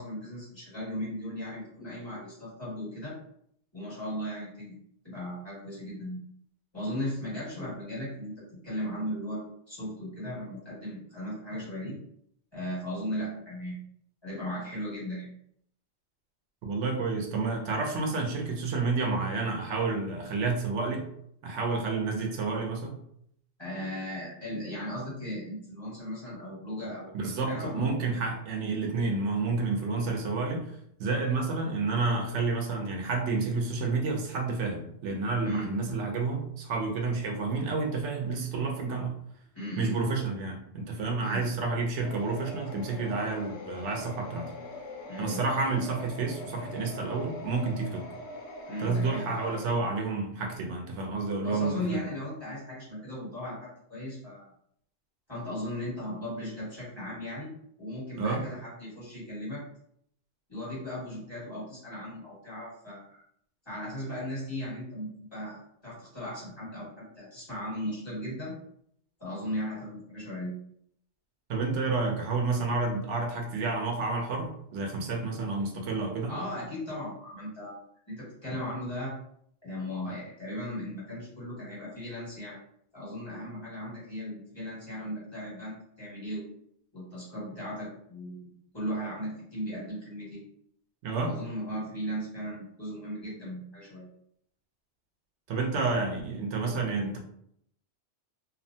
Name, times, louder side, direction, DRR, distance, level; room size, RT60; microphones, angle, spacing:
voice 1, 0.0-3.2 3.7-4.7 5.0-6.2 6.7-12.0 12.5-13.8 14.2-15.3 23.6-27.9 35.4-35.7 39.5-39.9 41.2-41.4 45.1-45.4 48.7-49.4 51.4-54.5 55.3-57.5 57.8-59.6 60.5-63.2 63.6-68.5 69.2-70.5 76.3-77.8 78.1-79.1 79.6-82.6 82.9-86.4 86.9-90.4 91.2-94.1, equal, 25° left, -8 dB, 1.5 m, -37 dB
voice 2, 16.6-21.1 21.4-23.0 27.1-39.1 39.8-44.5 45.2-48.1 48.8-52.1 58.2-58.4 71.5-76.3 91.0-91.4 95.5-97.2, right 3 dB, 90° right, 2 dB, 0.9 m, -30 dB
sound 1, 42.0-49.7, left 2 dB, 85° left, 0.9 m, -42 dB
2.7 x 2.1 x 2.6 m, 0.68 s
omnidirectional pair, 1.2 m